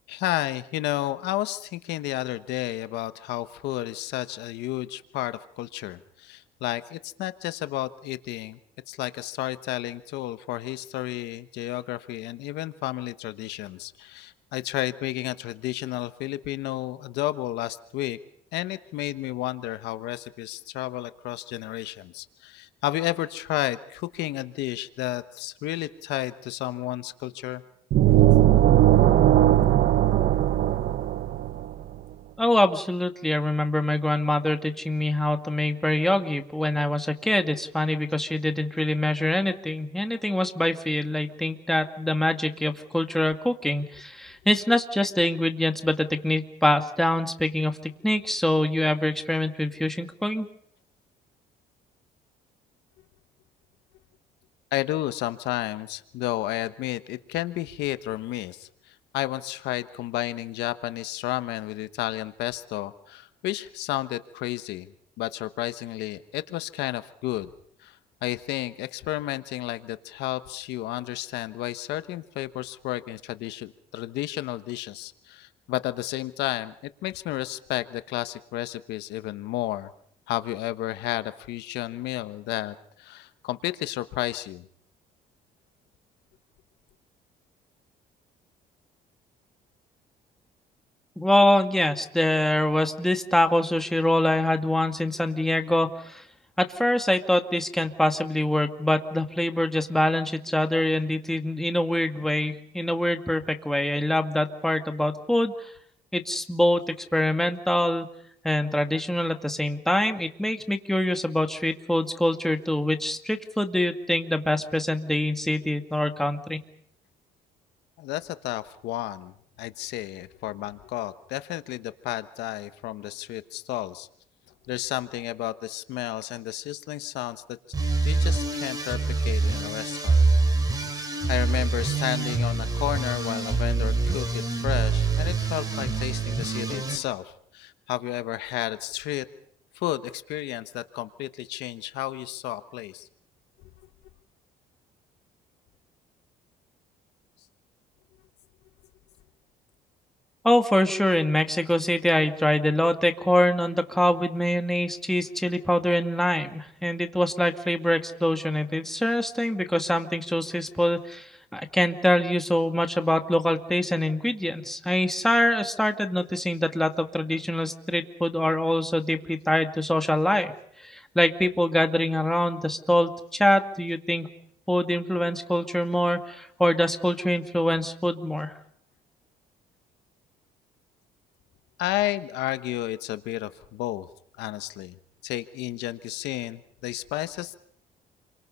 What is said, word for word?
Hi, you know, I was thinking the other day about how food is such a huge part of culture. Like, it's not just about eating, it's like a storytelling tool for history, geography, and even family traditions. I tried making a traditional Filipino adobo last week, and it made me wonder how recipes travel across generations. Have you ever tried cooking a dish that's really tied to someone's culture? Oh, absolutely. I remember my grandmother teaching me how to make baryogi when I was a kid. It's funny because she didn't really measure anything. Anything was by feel. I think that the magic of cultural cooking it's not just the ingredients but the technique passed down. Speaking of techniques, so you ever experiment with fusion cooking? I do sometimes, though I admit it can be hit or miss. I once tried combining Japanese ramen with Italian pesto, which sounded crazy, but surprisingly, it was kind of good. I think experimenting like that helps you understand why certain flavors work in tradition, traditional dishes. But at the same time, it makes me respect the classic recipes even more. Have you ever had a fusion meal that completely surprised you? Well, yes, there was this taco sushi roll I had once in San Diego. At first, I thought this can't possibly work, but the flavor just balanced each other and it in, in a weird way, in a weird, perfect way. I love that part about food. It's both experimental and traditional at the same time. It makes me curious about street food's culture too. Which street food do you think the best present day in city in our country? That's a tough one. I'd say for Bangkok, definitely the pad thai from the street stalls. There's something about the smells and the sizzling sounds that you just can't replicate in a restaurant. I remember standing on a corner while a vendor cooked it fresh, and it felt like tasting the city itself. Have you ever had a street food experience that completely changed how you saw a place? Oh, for sure. In Mexico City, I tried elote corn on the cob with mayonnaise, cheese, chili powder, and lime. And it was like flavor explosion. And it's interesting because something so simple uh, can tell you so much about local taste and ingredients. I sar- started noticing that a lot of traditional street food are also deeply tied to social life. Like people gathering around the stall to chat. Do you think food influence culture more, or does culture influence food more? I'd argue it's a bit of both, honestly. Take Indian cuisine, the spices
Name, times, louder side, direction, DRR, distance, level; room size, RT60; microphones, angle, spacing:
voice 1, 0.1-8.6 8.9-18.2 18.5-27.6 45.0-45.1 54.7-64.9 65.2-67.5 67.8-79.9 80.3-84.7 118.0-124.1 124.7-127.6 128.0-130.2 131.3-139.3 139.7-143.1 181.8-184.1 184.4-184.9 185.2-187.5, left 15 dB, 85° left, 12 dB, 1.2 m, -32 dB
sound 1, 27.9-31.7, right 12 dB, 60° right, 0.9 m, -19 dB
voice 2, 32.4-50.5 91.2-96.2 96.6-105.7 106.1-108.1 108.4-116.6 150.4-170.5 170.8-174.3 174.7-178.5, left 1 dB, ahead, 5 dB, 2.1 m, -24 dB
sound 2, 127.7-137.0, right 3 dB, 20° right, 4.6 m, -25 dB
29.5 x 24.0 x 5.5 m, 0.66 s
cardioid pair, 110°, 17 cm